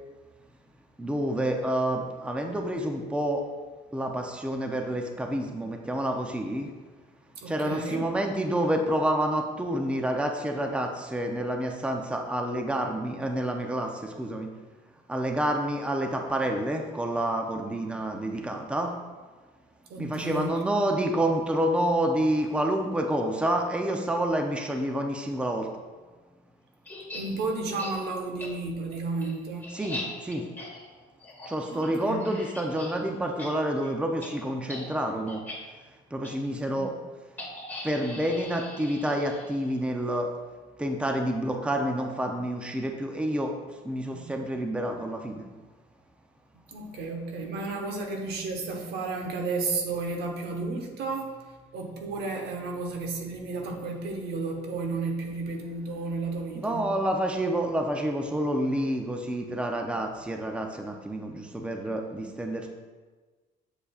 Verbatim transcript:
dove eh, avendo preso un po' la passione per l'escapismo, mettiamola così, c'erano questi momenti dove provavano a turni ragazzi e ragazze nella mia stanza a legarmi, eh, nella mia classe scusami, a legarmi alle tapparelle con la cordina dedicata. Mi facevano nodi, contronodi, qualunque cosa e io stavo là e mi scioglievo ogni singola volta. Un po' diciamo alla Houdini praticamente. Sì, sì. C'ho sto ricordo di sta giornata in particolare dove proprio si concentrarono, proprio si misero per bene in attività e attivi nel tentare di bloccarmi e non farmi uscire più e io mi sono sempre liberato alla fine. Ok, ok, ma è una cosa che riuscireste a fare anche adesso in età più adulta oppure è una cosa che si è limitata a quel periodo e poi non è più ripetuto nella tua vita? No, la facevo, la facevo solo lì così tra ragazzi e ragazze un attimino giusto per distendere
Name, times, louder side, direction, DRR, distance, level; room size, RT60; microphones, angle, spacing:
voice 1, 1.0-3.4 3.9-6.7 7.5-14.5 15.1-18.9 20.0-25.7 29.7-30.4 31.5-35.4 36.1-36.9 37.8-40.3 40.8-43.5 43.8-45.5 56.5-62.7, right 1 dB, 5° right, 3 dB, 0.6 m, -28 dB
voice 2, 7.4-8.0 19.9-20.6 27.1-29.7 31.7-32.3 36.7-36.8 44.1-44.4 46.7-51.3 51.7-56.9, right 3 dB, 75° right, 2 dB, 1.1 m, -33 dB
sound 1, 26.8-27.2 27.8-27.9 28.4-28.5 28.9-32.9 33.2-33.5 33.7-33.9 34.2-34.3 34.7-34.8 35.3-35.6 36.2-36.3 37.4-39.7, left 1 dB, 10° left, 2.1 m, -40 dB
7.5 x 6.7 x 2.4 m, 1.3 s
cardioid pair, 110°, 17 cm